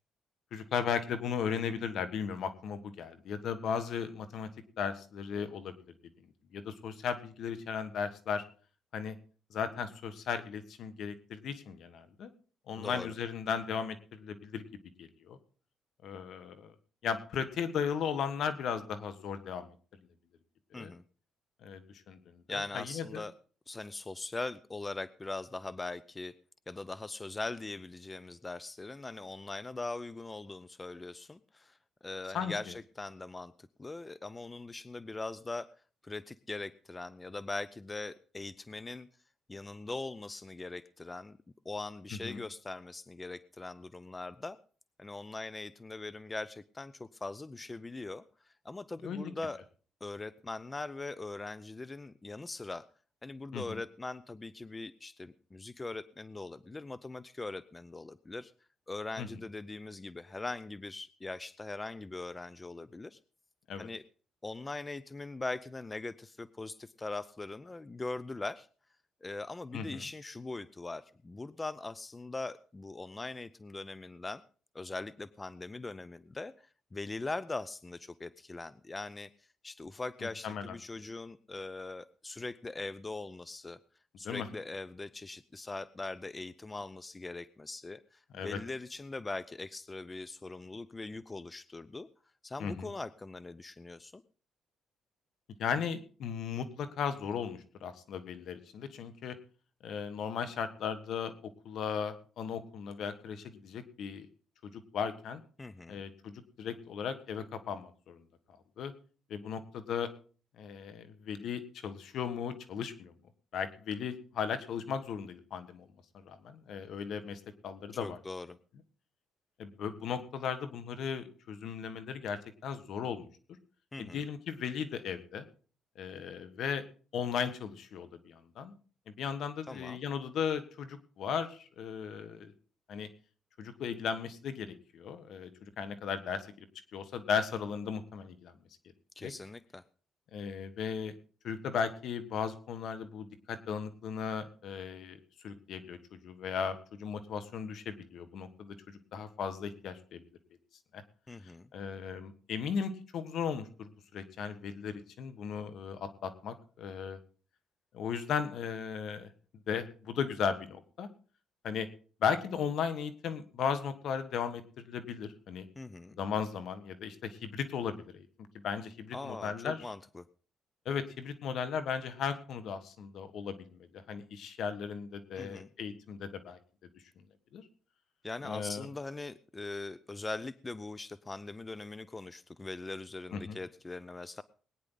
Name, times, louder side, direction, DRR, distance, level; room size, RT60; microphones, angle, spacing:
voice 1, 0.5-4.5 4.8-5.7 6.5-8.4 8.9-9.1 9.5-12.3 12.7-14.6 15.0-15.4 16.0-16.7 17.0-19.7 20.7-20.9 21.6-23.2 32.3-32.5 42.2-42.4 49.0-49.3 53.5-53.8 59.2-59.3 63.7-63.9 69.7-70.0 80.4-80.7 84.2-84.5 88.3-88.6 92.6-92.9 95.6-99.4 99.8-101.3 101.6-104.3 104.6-105.4 105.9-108.2 108.8-108.9 109.3-110.1 110.6-113.1 113.5-115.9 116.2-118.2 119.6-123.3 124.0-125.4 126.0-126.8 127.1-128.7 129.1-132.5 132.9-133.1 133.6-136.7 136.9-138.5 139.2-139.3 140.3-141.1 141.4-145.2 145.4-150.2 150.9-151.0 151.7-157.2 157.9-159.3 159.7-161.1 161.6-161.9 162.2-165.6 166.2-168.3 168.6-169.8 170.8-176.6 177.5-177.6 178.4-178.9 183.3-183.6, left 7 dB, 70° left, 11 dB, 1.6 m, -36 dB
voice 2, 12.8-13.1 20.7-21.0 22.5-23.3 23.7-26.3 26.7-31.8 32.0-35.7 36.0-39.1 39.5-41.4 41.6-44.6 45.0-49.6 50.0-52.8 53.2-58.5 58.9-63.2 63.8-64.0 64.4-68.7 69.2-74.4 74.7-79.3 79.6-83.8 84.2-92.1 92.4-94.2 105.6-106.0 118.0-118.5 123.9-124.3 129.7-130.0 139.2-139.8 151.3-151.7 165.8-166.2 169.1-170.3 175.4-175.7 178.2-184.4, left 3 dB, 20° left, 16 dB, 0.6 m, -41 dB
21.0 x 9.8 x 4.0 m, 0.39 s
cardioid pair, 90°, 0 cm